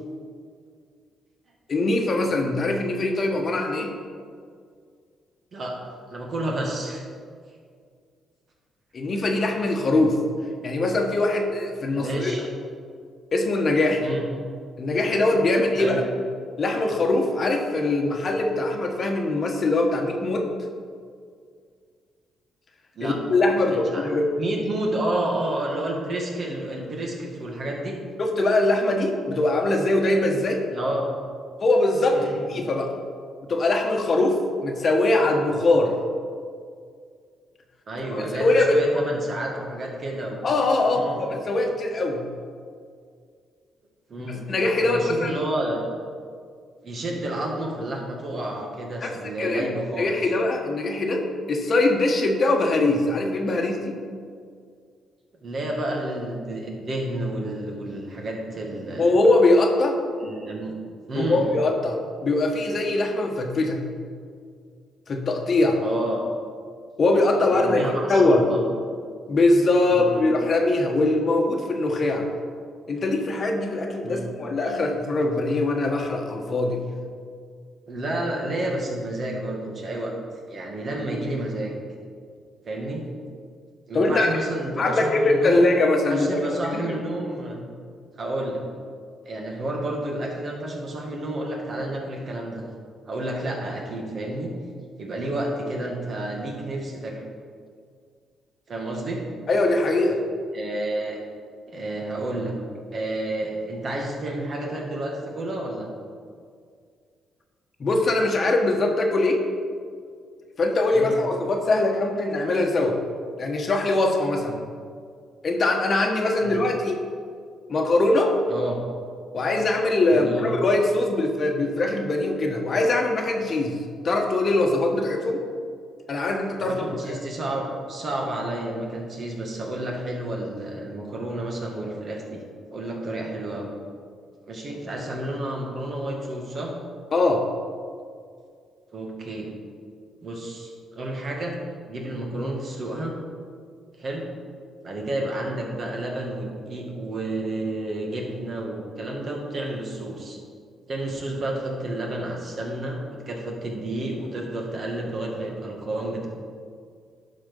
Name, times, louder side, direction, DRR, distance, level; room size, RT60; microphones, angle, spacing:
voice 1, 1.7-3.9 8.9-10.2 10.6-12.3 13.3-14.1 14.8-15.9 16.6-20.5 23.0-24.3 28.2-30.6 31.6-32.2 32.5-32.9 33.5-36.0 38.1-38.8 40.4-42.2 44.3-45.4 49.0-49.7 50.0-53.9 59.0-60.0 61.2-63.8 65.1-65.8 67.0-68.4 69.3-72.3 72.9-76.8 83.9-84.3 84.8-86.5 99.5-100.2 107.8-109.4 110.6-113.0 113.4-114.6 115.4-117.0 117.7-118.4 119.3-123.8 124.0-125.4 126.1-127.2 137.1-137.5, left 2 dB, 45° left, 3 dB, 1.2 m, -22 dB
voice 2, 6.1-7.0 11.9-12.5 14.0-14.3 15.8-16.0 22.9-23.2 23.7-24.0 24.4-28.0 30.7-31.1 32.1-32.4 37.9-40.4 40.8-41.3 44.1-44.5 44.8-45.8 46.8-50.1 55.4-59.2 60.2-60.7 61.1-61.5 65.8-66.2 67.4-68.8 69.9-70.2 74.0-74.3 77.9-80.1 80.5-81.7 82.6-83.0 83.9-85.8 86.1-87.6 88.2-88.6 89.3-92.6 93.1-94.5 95.0-97.2 98.7-99.2 100.5-101.2 101.7-102.5 102.9-105.9 110.9-111.2 116.4-116.7 118.5-118.8 120.1-120.5 126.6-132.4 132.7-133.7 134.5-136.7 138.9-139.5 140.2-141.6 141.8-143.1 144.0-144.3 144.8-150.4 150.9-153.0 153.3-156.3, right 1 dB, 45° right, 0 dB, 1.9 m, -30 dB
11.5 x 4.4 x 5.3 m, 2.1 s
cardioid pair, 90°, 0 cm